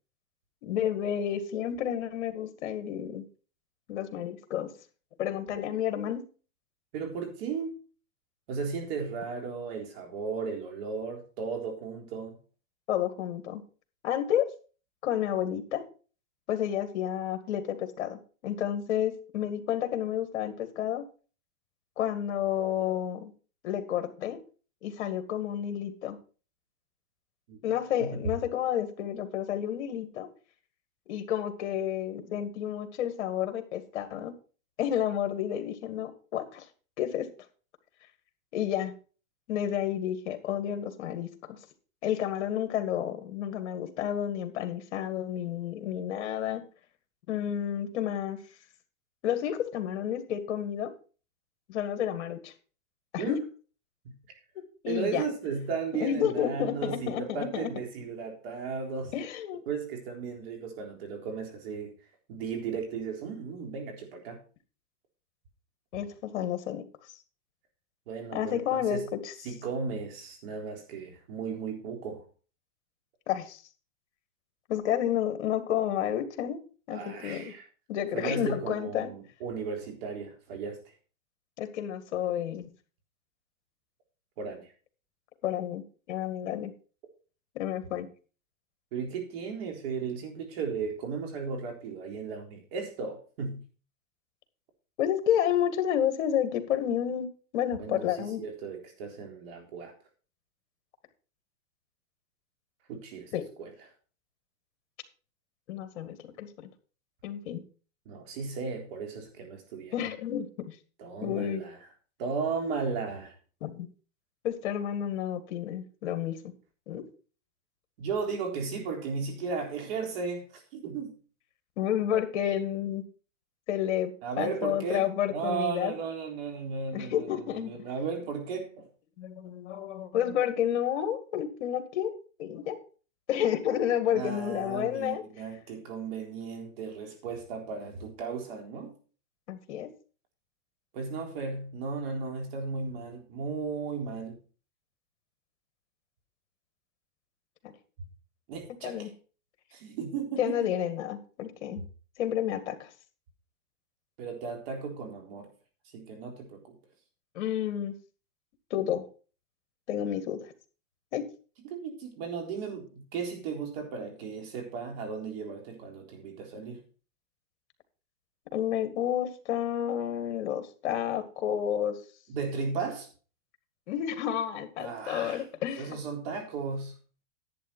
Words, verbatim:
Bebé, siempre no me gustan el- los mariscos. Pregúntale a mi hermano. ¿Pero por qué? O sea, sientes raro el sabor, el olor, todo junto. Todo junto. Antes, con mi abuelita, pues ella hacía filete de pescado. Entonces me di cuenta que no me gustaba el pescado cuando le corté y salió como un hilito. No sé, no sé cómo describirlo, pero salió un hilito y como que sentí mucho el sabor de pescado en la mordida y dije, no, guácala, ¿qué es esto? Y ya, desde ahí dije, odio los mariscos. El camarón nunca lo, nunca me ha gustado, ni empanizado, ni, ni nada. Mm, ¿qué más? Los únicos camarones que he comido son los de la Marucha. Pero Y ya. esos están bien enanos y aparte deshidratados. Pues que están bien ricos cuando te lo comes así di- directo y dices, "Mm, mm, venga, chepa acá". Esos son los únicos. Bueno, pero Así como lo entonces sí escuchas. comes, nada más que muy, muy poco. Ay, pues casi no, no como Maruchan, así Ay, que yo creo que fallaste no cuenta. como universitaria, fallaste, Es que no soy foránea. por ahí. Ah, dale, se me fue. Pero ¿y qué tiene, Fer? El simple hecho de comemos algo rápido ahí en la uni. Esto. Pues es que hay muchos negocios aquí por mi uni. Bueno, por Bueno, sí la es uni. cierto de que estás en la U A P. Fuchi esa Sí, escuela. no sabes lo que es bueno. En fin. No, sí sé, por eso es que no estudié ahí. Tómala, Uy, tómala. pues tu hermano no opina lo mismo. ¿No? Yo digo que sí porque ni siquiera ejerce. Pues porque mm, se le A ver, pasó ¿por otra qué? No, no, oportunidad. no, no, no, no, no, no, no, no, no. A ver, ¿por qué? Pues porque no, porque no quiere y ya. No porque no sea Ah, buena. mira, qué conveniente respuesta para tu causa, ¿no? Así es. Pues no, Fer, no, no, no, estás muy mal, muy mal. Vale, Eh, está choque. bien. Ya no diré nada porque siempre me atacas. Pero te ataco con amor, Fer, así que no te preocupes. Mm, dudo. Tengo mis dudas. Ay, Bueno, dime qué si te gusta para que sepa a dónde llevarte cuando te invite a salir. me gustan los tacos. ¿De tripas? No, al Ah, pastor. pues esos son tacos.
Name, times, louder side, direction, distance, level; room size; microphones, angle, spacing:
voice 1, 0.6-3.3 3.9-4.7 5.2-6.3 12.9-13.6 14.0-14.5 15.0-15.8 16.5-21.1 22.0-23.3 23.6-24.4 24.8-26.2 27.6-30.3 31.1-34.3 34.8-36.7 37.0-37.3 38.5-38.9 39.5-41.6 42.0-46.6 47.3-48.4 49.2-50.9 51.7-52.5 53.1-53.4 54.8-55.3 55.9-57.7 59.1-59.6 65.9-66.9 68.3-69.3 73.3-73.6 74.7-76.6 76.9-77.5 77.9-79.1 81.6-82.7 85.4-86.7 87.6-88.1 95.0-98.4 103.3-103.5 105.7-106.7 107.2-107.6 109.9-110.7 111.2-111.6 113.6-113.9 114.4-116.4 116.9-117.1 121.8-123.0 123.7-125.9 126.9-127.7 129.2-132.1 132.4-132.8 133.3-135.2 139.5-139.9 147.6-147.7 148.8-149.1 150.4-151.8 152.2-152.9 157.4-157.9 158.7-159.0 159.9-160.5 161.1-161.3 168.5-172.0 173.9-176.0, left 10 dB, 60° left, 2.0 m, -30 dB
voice 2, 6.9-7.8 8.5-12.4 27.5-27.6 28.0-28.2 53.2-53.4 54.0-54.2 54.9-59.1 59.7-61.9 62.3-64.4 68.1-69.1 69.4-72.2 76.9-77.6 78.1-80.8 84.4-84.7 88.9-93.6 97.8-99.9 102.9-103.3 103.6-103.7 108.1-110.0 111.0-111.8 112.2-113.3 118.0-121.1 124.2-128.9 134.1-138.9 140.9-144.4 148.5-149.1 149.7-150.6 154.2-155.5 155.9-156.8 161.7-166.8 172.3-173.1 174.8-175.4 175.8-176.9, right 5 dB, 50° right, 3.8 m, -35 dB
11.0 x 8.4 x 4.4 m
supercardioid pair, 155°, 39 cm